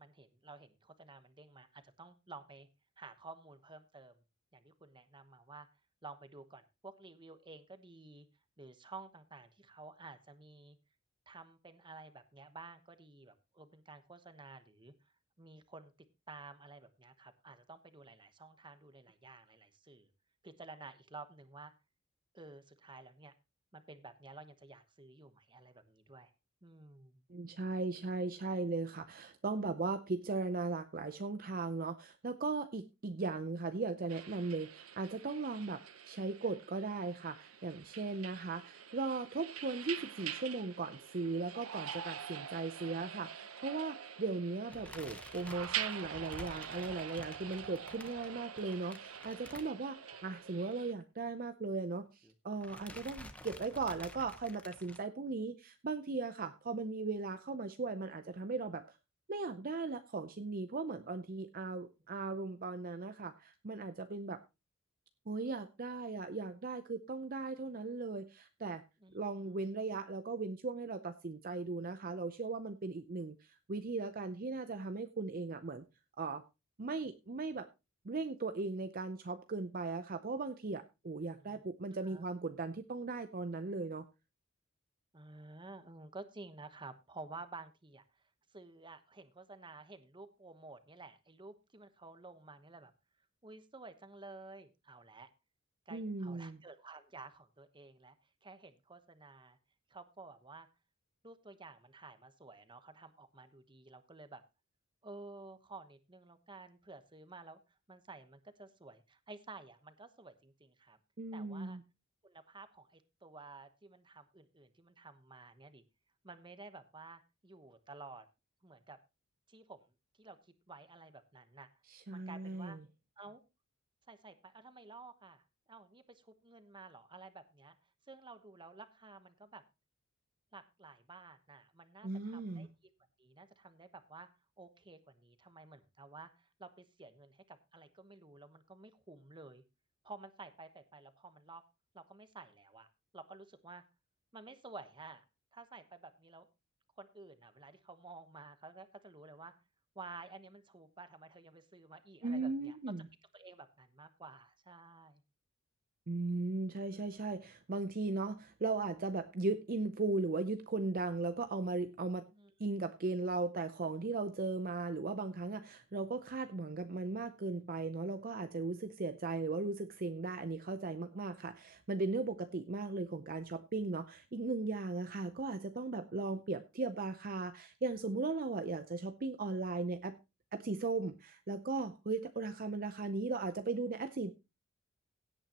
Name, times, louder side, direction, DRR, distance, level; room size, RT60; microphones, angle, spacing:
voice 1, 0.0-2.7 3.0-4.2 4.5-5.7 6.0-8.3 8.6-10.8 11.3-15.9 16.3-20.1 20.4-21.7 22.3-23.3 23.7-26.3 26.6-27.3 50.1-50.3 69.0-69.7 81.4-81.6 81.9-82.3 85.1-92.9 93.4-95.3 95.9-98.2 98.4-99.6 99.9-100.7 101.2-104.4 105.0-111.0 111.3-111.8 112.2-115.8 116.2-118.3 118.6-119.0 119.5-119.9 120.2-121.7 122.1-122.8 123.2-123.4 124.1-127.8 128.1-129.6 130.5-132.7 133.2-134.3 134.6-139.6 140.0-141.6 141.9-142.9 143.1-143.8 144.3-145.2 145.5-146.5 147.0-149.5 149.9-152.8 153.3-155.2 162.3-162.5, right 3 dB, 20° right, 11 dB, 1.1 m, -53 dB
voice 2, 27.3-50.0 50.2-58.8 59.3-64.4 65.3-68.8 69.1-73.3 73.7-75.8 76.2-76.4 76.8-77.7 78.1-84.1 95.9-96.6 111.2-111.8 121.9-122.8 132.0-132.7 152.2-153.0 156.1-162.3 162.6-180.1 180.5-184.3, right 3 dB, 40° right, 10 dB, 0.6 m, -37 dB
sound 1, 34.1-50.9, right 9 dB, 85° right, 0.9 m, -45 dB
sound 2, 44.7-50.3 50.5-50.7 51.0-51.1 52.0-52.3 52.6-55.0, left 1 dB, 5° left, 1.1 m, -51 dB
17.0 x 8.9 x 2.9 m, 0.26 s
head